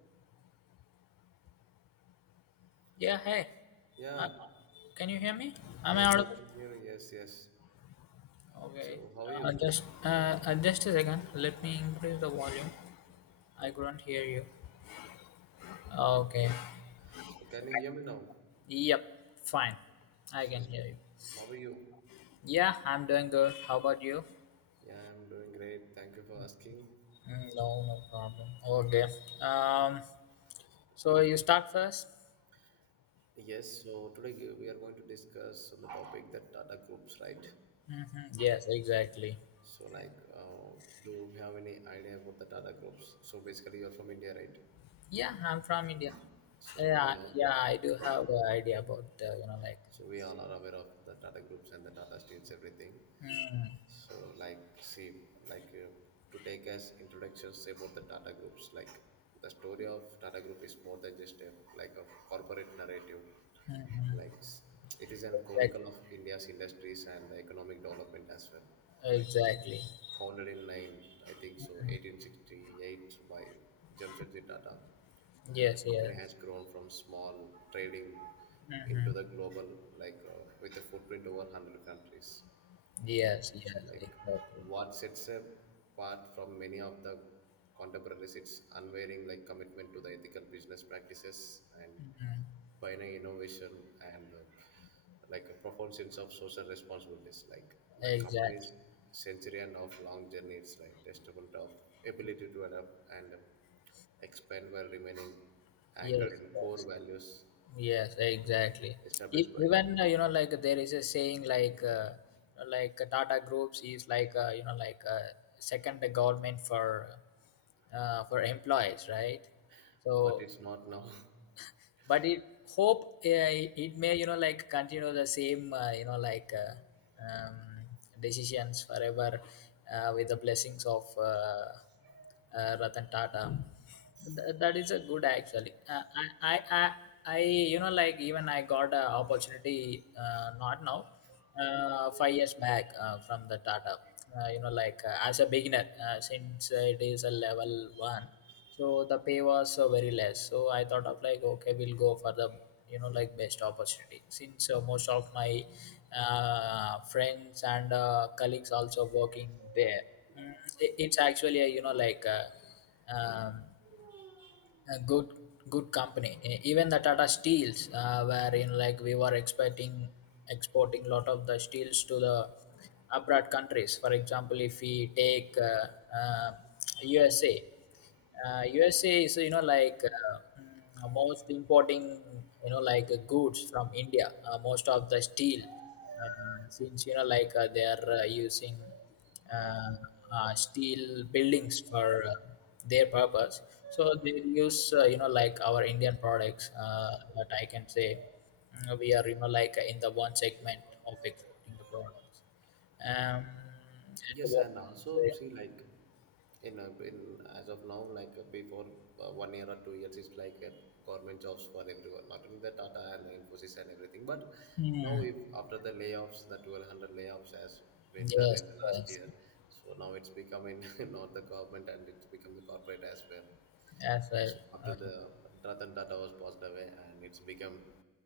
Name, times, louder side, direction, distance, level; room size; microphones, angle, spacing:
voice 1, 3.0-3.5 4.2-4.3 5.0-6.3 8.5-9.0 9.3-13.0 13.6-14.5 14.8-15.3 15.6-16.8 17.1-17.4 17.7-17.8 18.7-19.1 19.5-19.8 20.3-21.4 22.4-24.2 27.3-30.0 31.0-32.0 37.9-39.4 45.1-46.1 46.7-49.7 53.2-53.8 63.7-64.2 65.3-65.7 69.0-70.2 71.8-72.0 75.5-76.2 78.7-79.1 83.0-83.9 84.3-84.6 92.0-92.5 98.0-98.5 106.0-106.3 106.5-106.7 107.7-108.9 109.3-112.2 112.6-115.3 115.6-117.2 117.9-119.4 120.1-120.4 121.6-121.7 122.1-122.4 122.8-126.8 127.2-127.9 128.2-129.4 129.9-131.8 132.5-133.7 134.2-137.0 137.2-141.0 141.6-144.0 144.3-148.3 148.8-152.6 152.9-154.0 154.3-160.0 160.4-162.5 163.1-163.6 164.9-165.3 165.7-170.1 170.5-172.5 172.8-176.6 176.9-177.6 178.3-185.7 186.2-188.9 189.5-190.0 190.3-192.4 192.8-193.6 194.0-198.2 198.7-200.8 201.1-201.3 201.7-202.1 203.0-203.8 204.1-204.6 205.2-205.3 214.8-215.2 218.2-219.0 224.0-224.5 224.8-224.9, left 13 dB, 70° left, 0.6 m, -31 dB
voice 2, 4.0-4.5 5.9-7.5 8.7-9.5 13.3-13.4 17.0-18.3 20.4-20.8 21.4-21.9 24.8-26.9 27.3-27.5 30.9-31.0 32.5-32.8 33.4-37.6 37.9-38.6 39.6-44.6 46.1-46.2 46.6-47.3 48.0-48.2 49.6-53.4 53.9-55.9 56.3-59.0 59.3-64.6 64.9-68.7 69.1-69.2 70.1-73.6 73.9-74.8 75.5-78.6 78.8-82.5 83.1-83.2 83.7-85.6 86.0-87.3 87.8-92.0 92.8-97.6 98.0-98.7 99.1-101.7 102.0-103.4 104.2-105.4 105.9-107.4 109.0-109.7 119.7-121.3 122.0-122.1 123.9-124.0 126.6-127.5 129.9-130.1 132.0-132.5 133.9-134.4 135.9-136.1 140.3-140.4 141.2-141.8 142.1-142.4 144.5-144.6 147.3-147.5 147.9-149.1 156.1-156.3 159.3-160.0 160.3-161.0 163.8-164.9 170.6-170.7 172.9-173.1 176.3-176.4 176.9-177.1 178.0-178.5 181.0-181.2 182.5-182.8 185.6-186.8 188.8-190.7 191.5-192.3 193.8-194.3 194.8-194.9 195.8-196.0 196.9-197.7 198.0-198.3 200.6-202.3 204.3-205.7 206.6-217.8 218.1-223.5 223.9-224.0 224.4-227.8, right 7 dB, 75° right, 1.9 m, -46 dB
24.0 x 17.0 x 9.8 m
cardioid pair, 70°, 35 cm